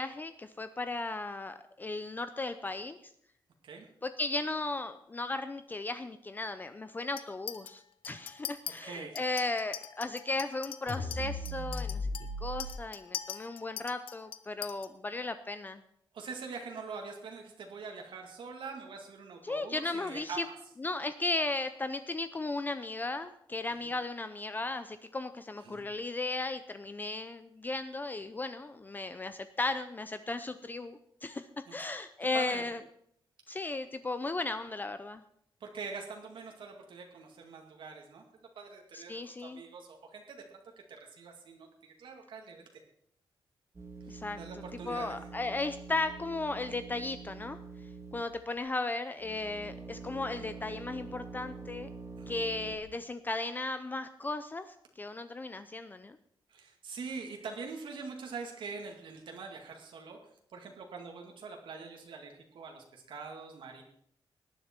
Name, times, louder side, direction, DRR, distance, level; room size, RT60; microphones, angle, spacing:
voice 1, 0.0-3.0 4.0-12.1 12.4-15.8 19.4-20.5 20.8-32.8 33.5-35.2 38.9-39.6 44.1-44.4 44.9-47.6 48.1-51.9 52.3-54.7 55.0-56.2, left 2 dB, 20° left, 10 dB, 0.6 m, -36 dB
Chink clink, 7.2-7.7 8.0-8.7 9.2-14.9, left 9 dB, 90° left, 0.8 m, -42 dB
voice 2, 8.6-9.2 16.1-20.5 23.8-23.9 25.6-25.8 31.7-31.9 32.3-32.6 33.5-33.6 35.6-38.2 38.6-40.4 40.9-42.7 44.1-45.2 52.2-52.4 56.5-60.2 60.5-63.8, right 4 dB, 70° right, 2 dB, 2.1 m, -44 dB
sound 1, 10.9-12.7, equal, 65° left, 6.4 m, -36 dB
sound 2, 43.7-48.6 49.2-52.8, right 4 dB, 30° right, 2.1 m, -46 dB
18.0 x 10.0 x 4.5 m, 0.69 s
wide cardioid pair, 150°, 9 cm